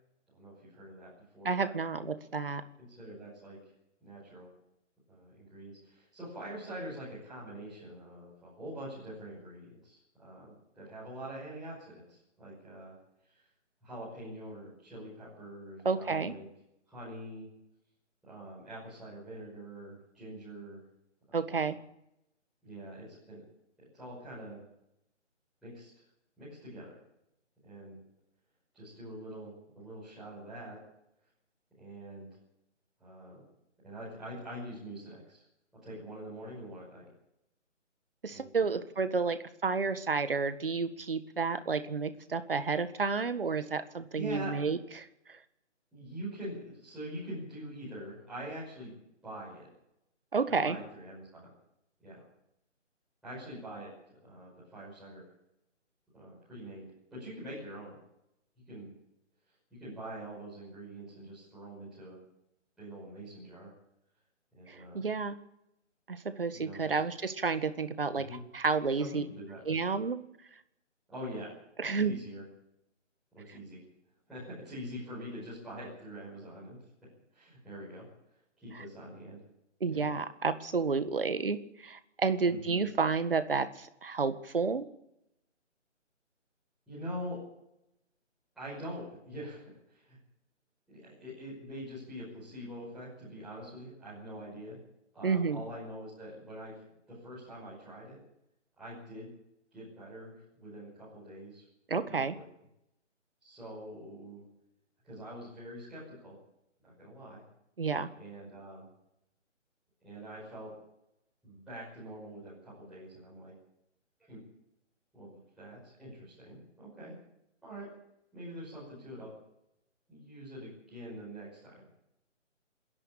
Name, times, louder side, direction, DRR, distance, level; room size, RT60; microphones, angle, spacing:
voice 1, 0.3-1.7 2.8-3.6 4.0-4.5 5.1-13.0 13.3-13.4 13.8-16.5 16.9-17.5 18.2-20.8 21.3-21.7 22.6-23.4 23.9-24.6 25.6-25.9 26.4-26.9 27.6-28.0 28.7-30.8 31.8-32.3 33.0-33.4 33.8-35.4 35.8-37.1 38.3-38.8 44.1-44.5 45.9-48.9 49.2-49.7 50.5-51.5 52.0-52.2 53.2-53.9 54.2-55.2 56.1-57.9 58.7-58.9 59.7-62.2 62.8-63.7 64.5-65.0 66.5-67.0 68.2-68.4 69.0-69.6 71.1-71.5 72.1-72.4 73.3-73.8 74.3-76.8 77.3-78.1 78.6-79.4 79.9-80.1 82.5-82.9 86.9-87.4 88.5-90.2 90.9-94.8 95.1-96.8 97.1-98.2 98.8-99.3 99.7-101.6 102.1-102.4 103.4-104.4 105.0-106.3 106.8-107.4 108.2-108.9 110.0-110.7 111.4-113.5 114.3-114.4 115.1-117.1 117.6-117.9 118.3-119.3 120.1-121.8, right 1 dB, ahead, -13 dB, 5.7 m, -44 dB
voice 2, 1.4-2.6 15.9-16.3 21.3-21.8 38.2-45.4 50.3-50.8 64.7-65.4 66.1-68.3 68.5-69.2 69.7-70.2 71.8-72.2 78.7-78.8 79.8-84.9 95.2-95.6 101.9-102.4 107.8-108.1, right 4 dB, 50° right, 11 dB, 1.8 m, -31 dB
27.5 x 11.0 x 8.9 m, 0.82 s
hypercardioid pair, 175°, 37 cm